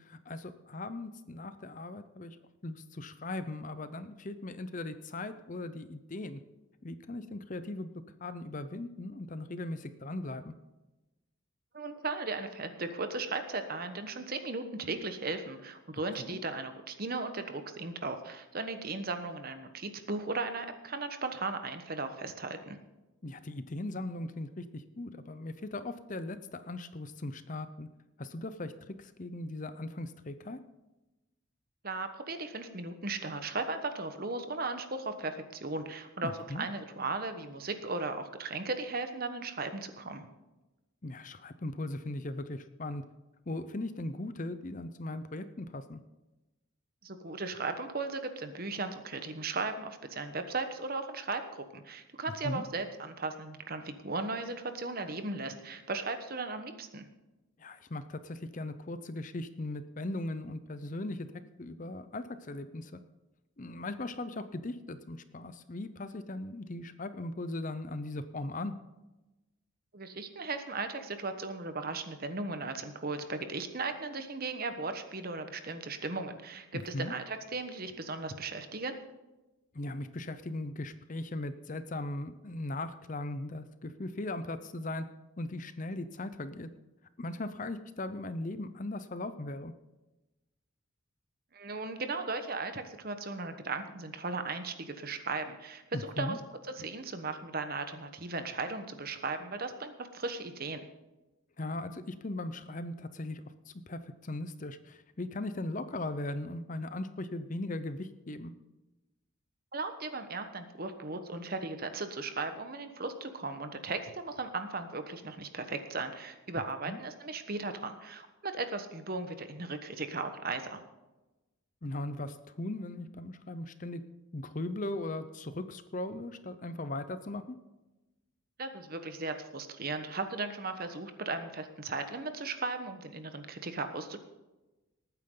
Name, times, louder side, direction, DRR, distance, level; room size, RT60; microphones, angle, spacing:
voice 1, 0.0-6.4 6.8-7.9 8.2-10.5 16.3-16.4 23.2-27.9 28.2-30.6 36.2-36.7 41.0-43.0 43.5-46.0 52.4-52.6 57.6-61.3 61.6-63.0 63.6-68.7 76.7-77.1 79.7-85.1 85.4-86.7 87.2-89.7 95.9-96.4 101.6-103.4 103.7-108.5 116.9-117.0 121.8-124.0 124.3-127.6, left 2 dB, 35° left, 12 dB, 0.7 m, -38 dB
voice 2, 11.7-22.8 31.8-40.3 47.0-51.4 51.7-57.1 69.9-78.9 91.5-96.4 96.7-100.8 109.7-120.8 128.6-134.2, right 3 dB, 45° right, 8 dB, 1.2 m, -37 dB
19.0 x 9.3 x 3.9 m, 1.0 s
head